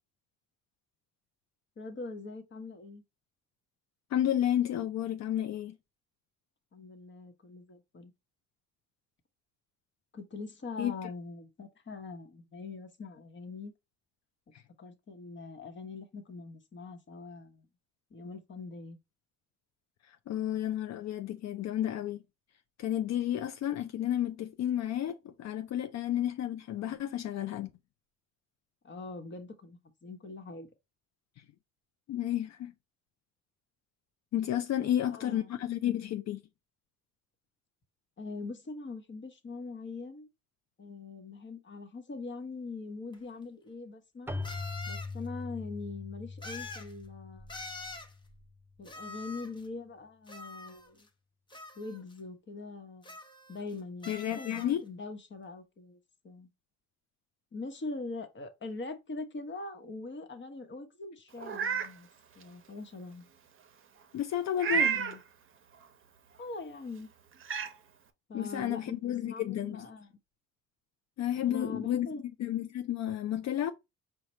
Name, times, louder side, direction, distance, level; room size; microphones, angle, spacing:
voice 1, 1.8-3.0 6.7-8.1 10.1-13.7 14.8-17.7 18.1-19.0 28.8-30.7 35.1-35.5 38.2-40.3 40.8-44.4 44.9-47.6 48.8-51.1 51.8-53.2 53.5-56.5 57.5-62.1 62.3-63.3 64.7-65.2 66.4-67.1 68.3-70.1 71.5-72.2, left 3 dB, 40° left, 1.1 m, -42 dB
voice 2, 4.1-5.8 10.8-10.9 20.3-22.2 22.8-27.7 32.1-32.7 34.3-36.4 54.1-54.8 64.1-65.0 68.3-69.9 71.2-72.1 72.4-73.7, left 11 dB, 65° left, 0.5 m, -31 dB
spanish party noisemaker, 43.1-43.2 44.4-45.1 46.4-46.9 47.5-48.1 48.9-49.7 50.3-51.1 51.5-52.1 53.0-53.7 54.0-54.7, left 3 dB, 15° left, 0.8 m, -45 dB
Keyboard (musical), 44.3-48.8, left 3 dB, 10° right, 0.4 m, -41 dB
Meow, 61.4-61.9 62.4-62.5 64.5-65.2 66.8-66.9 67.4-67.7, right 7 dB, 45° right, 0.7 m, -30 dB
5.0 x 2.3 x 4.3 m
cardioid pair, 90°, 30 cm